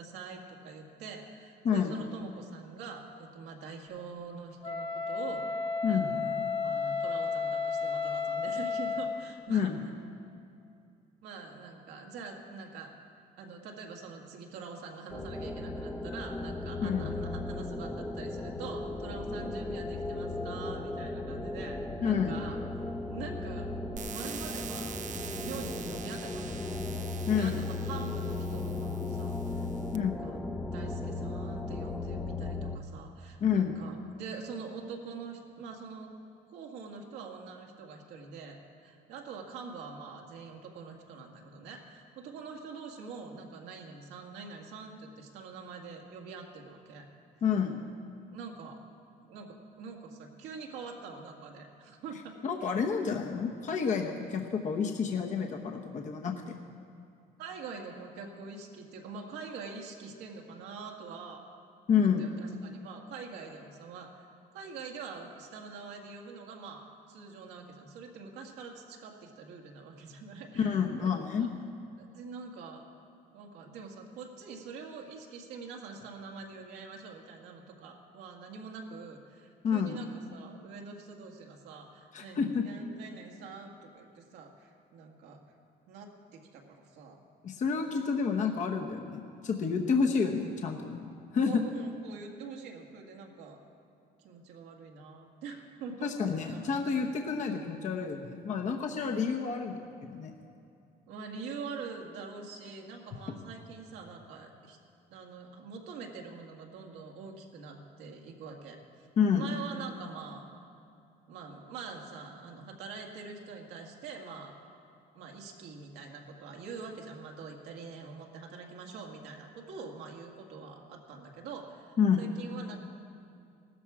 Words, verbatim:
ださいとか言って、で、そうん。のとも子さんが、えっと、まあ、代表の人のことを、あの、うん。まあ、虎尾さんだとして、まあ、虎尾さんでないけど、まあ、うん。まあ、なんか、じゃあ、なんか、あの、例えばその次、虎尾さんが話さなきゃいけなくなったら、なんか、は、は、うん。は話す番だったりすると、虎尾さん準備はできてますかみたいな感じで、なんうん。か、なんか、前までは名字も読み上げたのに、うん。で、あとそのハーフの人とかもさ、なんか、大輔さんって呼んでみたりとかさ、うん。なんか、で、その男の人、まあその広報の人は女の人が一人で、であとは幹部はまあ全員男の人なんだけどね、男の人同士もなんか何々さん、何々さんって言って下の名前で呼び合ってるわけ。うん。なんか、なんか、なんかさ、急に変わったの中で。なんかあれなんじゃないの？海外の顧客とかを意識し始めたからとかではなくて。海外の顧客を意識っていうか、まあ海外意識してんのかなとはうん。思ったよ。確かに。まあ海外ではさ、まあ海外では下の名前で呼ぶのがまあ通常なわけじゃん。それって昔から培ってきたルールなわけじゃない。うん。まあね。なんか、で、なんか、なんか、でもさ、こっちにそれを意識して皆さん下の名前で呼び合いましょうみたいなのとかは何もなく、急にうん。なんかさ、上の人同士がさ、何々さん、何々さんとか言ってさ、なんか、なってきたからさ、それはきっとでもなんかあるんだよね。ちょっと言ってほしいよね。ちゃんとね。そう、うん、そう言ってほしいの。それでなんか、気持ちが悪いなって思っ確かにね、てさ。ちゃんと言ってくんないと気持ち悪いよね。まあ、何かしら理由はあるんだろうけどね。まあ理由あるだろうし、なんかまあ最近さ、なんか、ひあの、求めてるものがどんどん大きくなっていくわけ。うん。前はなんかまあ、まあ、まあさ、あの、働いてる人に対して、まあ、まあ、意識みたいなことは言うわけじゃん。まあ、どういった理念を持って働きましょうみたいなことを、まあ、言うことはあったんだけど、うん。最近はなん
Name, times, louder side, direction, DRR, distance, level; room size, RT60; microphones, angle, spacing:
voice 1, 0.0-6.4 6.6-9.7 11.2-12.9 13.4-22.6 23.1-23.7 24.1-25.0 25.4-26.7 27.0-30.4 30.7-36.2 36.5-47.1 48.3-48.8 49.2-52.4 57.4-61.4 61.9-64.3 64.5-70.8 71.4-71.5 72.0-72.9 73.3-85.4 85.9-87.2 91.4-93.6 94.2-96.7 101.1-104.8 105.1-109.1 109.3-110.4 111.3-114.6 115.1-122.8, right 4 dB, 90° right, 1 dB, 1.8 m, -45 dB
voice 2, 1.6-2.0 5.8-6.1 9.5-9.8 16.8-17.1 22.0-22.4 27.3-27.6 29.9-30.3 33.4-33.7 47.4-47.8 52.4-56.6 61.9-62.2 70.5-71.5 79.6-80.0 82.1-82.7 87.4-91.6 96.0-100.3 109.2-109.5 122.0-122.2, left 6 dB, 45° left, 2 dB, 1.0 m, -29 dB
Wind instrument woodwind instrument, 4.6-9.3, left 5 dB, 30° left, 1.2 m, -32 dB
sound 1, 15.1-32.8, left 2 dB, 10° left, 0.6 m, -36 dB
sound 2, 24.0-30.0, right 8 dB, 45° right, 0.6 m, -44 dB
16.0 x 13.0 x 4.9 m, 2.5 s
cardioid pair, 110°, 17 cm